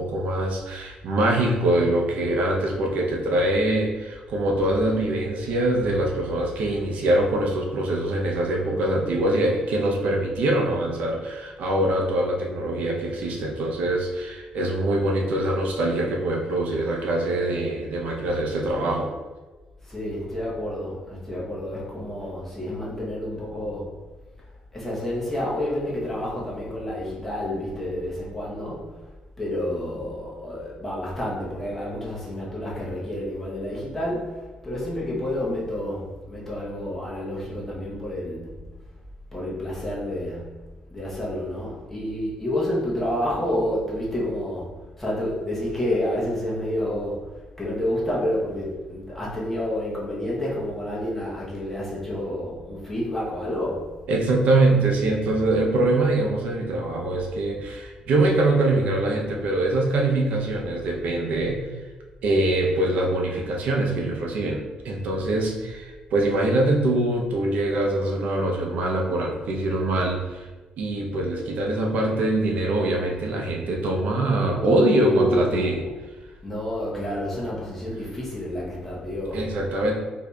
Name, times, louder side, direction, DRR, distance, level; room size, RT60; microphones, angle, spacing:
voice 1, 0.0-19.1 54.1-61.6 62.2-70.5 70.8-75.8 79.3-80.0, right 2 dB, 65° right, 0 dB, 0.6 m, -23 dB
voice 2, 8.6-9.1 19.9-23.9 24.7-28.9 29.4-38.6 39.3-40.6 40.9-44.7 45.0-47.2 47.6-53.9 74.6-75.9 76.4-79.9, left 1 dB, 10° left, -6 dB, 0.9 m, -29 dB
4.7 x 2.7 x 2.3 m, 1.2 s
cardioid pair, 170°, 3 cm